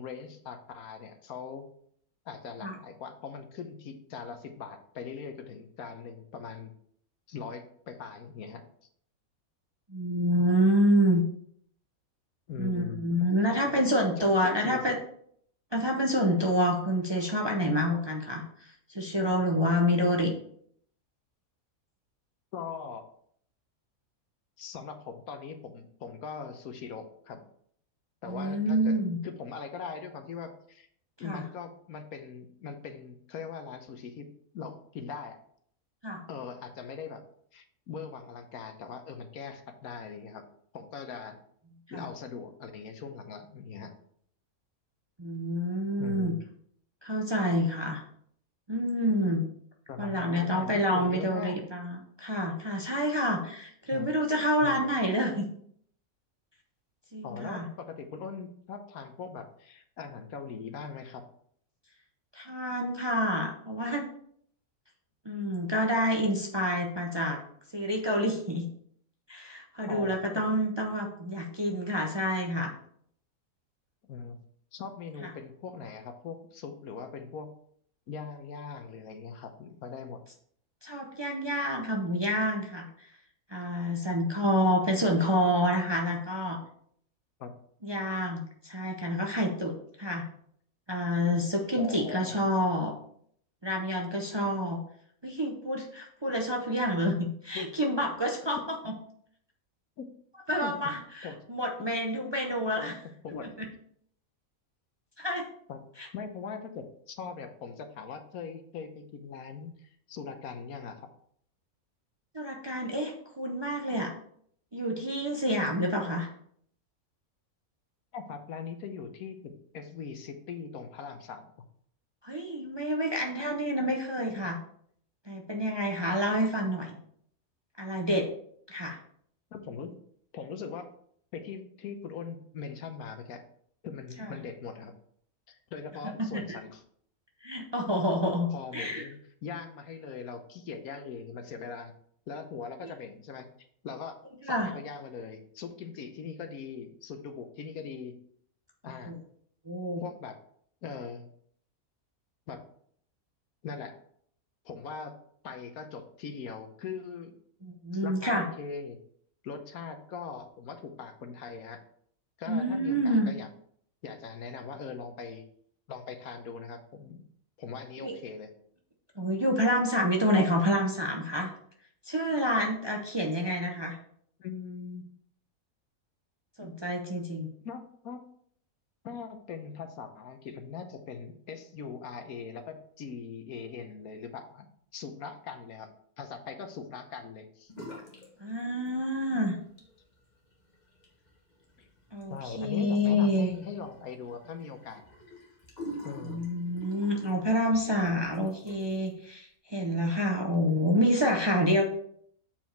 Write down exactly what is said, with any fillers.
เรนจ์ราคาเนี่ยเขาอาจจะหลากหลายกว่าเพราะมันขึ้นทิปจานละสิบบาทไปเรื่อยๆจนถึงจานหนึ่งประมาณร้อยไปปลายอย่างเงี้ยฮะอืมอือืมมแล้วถ้าเป็นส่วนตัวแล้วถ้าเป็นแล้วถ้าเป็นส่วนตัวคุณเจชอบอันไหนมากกว่ากันคะซูชิโร่หรือว่ามิโดริก็สำหรับผมตอนนี้ผมผมก็ซูชิโร่ครับ แต่อืว่าถ้าเกิดคือผมอะไรก็ได้ด้วยความที่ว่าค่ะมันก็มันเป็นมันเป็นเขาเรียกว่าร้านซูชิที่เรากินได้อะค่ะเอออาจจะไม่ได้แบบเวอร์วังอลังการแต่ว่าเออมันแก้ขัดได้อะไรเงี้ยครับผมก็จะค่ะเอาสะดวกอะไรเงี้ยช่วงหลังๆอย่างเงี้ยฮะอือืมมเข้าใจค่ะอืมประวันหลังมาณนั้นเนี่ยต้องไปร้านอาหารญี่ลองมิโดปุ่นเยอะมากริบ้างค่ะค่ะใช่ค่ะคือไม่รู้จะเข้าร้านไหนเลยจริงอ๋อแล้วค่ะ ปกติคุณอ้นชอบทานพวกแบบอาหารเกาหลีบ้างไหมครับทานค่ะเพราะว่าอืมก็ได้อินสปายมาจากซีรีส์เกาหลีพออ๋อดูแล้วก็ต้องต้องแบบอยากกินค่ะใช่ค่ะอืมชอบเมนูค่ะเป็นพวกไหนอะครับพวกซุปหรือว่าเป็นพวกย่างย่างหรืออะไรเงี้ยครับหรือว่าได้หมด ชอบย่างย่างค่ะหมูย่างค่ะอ่าสันคอเป็นส่วนคอนะคะแล้วก็ย่างใช่ค่ะแล้วก็ไข่ตุ๋นค่ะอ่าซุปกิอ๋มจิก็ชออบรามยอนก็ชอบเฮ้ยพูดพูดแล้วชอบทุกอย่างเลย คือ คิมบับก็ชอบ ไปมามาผมหมดเมนทุกเมนูแล้วผมค่ะ ผมผมหมด ใช่ครับไม่เพราะว่าถ้าเกิดชอบเนี่ยผมจะถามว่าเคยเคยไปกินร้านสุรกันยังอะครับตุรการเอ๊ะคุ้นมากเลยอะอยู่ที่สยามหรือเปล่าคะใช่ครับร้านนี้จะอยู่ที่ตึก เอส วี City ตรงพระรามสามเฮ้ยไม่ไม่อันท่านี่นะไม่เคยค่ะไหนเป็นยังไงคะเล่าให้ฟังหน่อยอะไรเด็ดค่ะแล้วผมรู้ผมรู้สึกว่าไปที่ที่คุณอ้นเมนชั่นมาเมื่อกี้คือมันมันเด็ดค่ะหมดครับโดยเฉพาะส่วนสันโอ้โหคอหมูย่างมาให้เลยเราขี้เกียจย่างเองมันเสียเวลาแล้วหัวเราก็จะเหม็นใช่ไหมเราก็สั่งแล้วก็ค่ะย่างมาเลยซุปกิมจิที่นี่ก็ดีซุนดูบุที่นี่ก็ดีอ่า โอ้โหพวกแบบเออแบบนั่นแหละผมว่าไปก็จบที่เดียวคืออืมราคาค่ะโอเครสชาติก็ผมว่าถูกปากคนไทยฮะก็อืถ้ามีโอกาสก็อมยากอยากจะแนะนำว่าเออลองไปลองไปทานดูนะครับผมผมว่าอันนี้โอเคเลยโอ้ยอยู่พระรามสามอยู่ตรงไหนของพระรามสามคะชื่อร้านเอ่อเขียนยังไงนะคะอืมสนใจจริงถ้าถ้าถ้าเป็นภาษาอังกฤษมันน่าจะเป็น เอส ยู อาร์ เอ แล้วก็ จี เอ เอ็น เลยหรือเปล่าฮะสุรกันเลยครับภาษาไทยก็สุรกันเลยๆอ่าโอใช่เค อันนี้อยากแนะนำให้ให้ลองไปดูครับถ้ามีโอกาสอือืมมเอาพระรามสามโอเคเห็นแล้วค่ะโอ้มีสาขาเดียว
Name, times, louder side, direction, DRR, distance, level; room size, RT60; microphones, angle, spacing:
voice 1, 0.0-1.7 2.3-6.7 7.3-8.6 12.5-13.2 13.5-13.6 14.2-15.0 22.5-23.1 24.6-27.4 28.2-29.0 29.2-30.9 31.2-34.3 34.5-35.4 36.3-37.2 37.5-40.4 40.7-41.4 41.9-43.9 46.0-46.4 49.9-51.6 53.9-54.1 54.6-54.8 57.2-61.2 69.8-70.4 74.1-74.4 74.7-77.5 78.1-80.2 87.4-87.5 91.8-92.4 97.5-97.7 98.6-98.7 100.0-100.1 100.6-100.8 101.2-101.4 102.8-102.9 103.2-103.5 105.7-105.8 106.1-111.0 118.1-121.5 129.5-130.0 130.3-130.9 131.3-133.4 133.8-134.9 135.5-136.8 138.5-141.9 142.3-143.5 143.8-144.2 144.4-148.1 148.8-149.2 150.0-150.4 150.8-151.3 152.5-152.6 153.6-154.0 154.6-155.1 155.4-157.3 157.9-159.0 159.4-161.8 162.4-163.5 164.0-165.4 165.9-167.2 167.6-168.5 174.4-175.0 176.6-176.7 177.6-178.2 179.0-184.7 184.9-185.9 186.2-187.7 191.8-191.9 192.3-195.0 196.0-196.5, left 6 dB, 80° left, 8 dB, 1.3 m, -41 dB
voice 2, 9.9-11.2 12.6-15.0 15.7-20.3 28.3-29.2 31.2-31.4 36.0-36.2 41.9-42.0 45.2-46.3 47.0-48.0 48.7-49.4 50.0-55.4 57.1-57.7 62.3-64.0 65.2-67.4 67.7-68.7 69.3-72.7 75.2-75.3 80.8-82.8 83.5-86.6 87.8-89.7 90.0-90.3 90.9-92.9 93.6-94.8 95.2-98.9 100.5-102.9 105.2-105.4 106.0-106.1 112.3-114.1 114.7-116.3 122.2-124.6 125.3-127.0 127.8-128.2 128.7-129.0 134.2-134.3 136.2-136.4 137.4-139.0 144.4-144.7 149.1-149.2 149.7-150.0 157.6-158.4 162.5-163.3 168.0-168.1 169.2-171.5 172.1-174.0 176.6-177.5 188.4-189.6 192.1-193.5 196.2-201.8, equal, 25° right, 1 dB, 0.6 m, -28 dB
sound 1, 187.7-188.3 188.6-189.2 189.6-199.1, equal, 30° left, 1.5 m, -47 dB
7.3 x 4.5 x 4.5 m, 0.64 s
omnidirectional pair, 1.5 m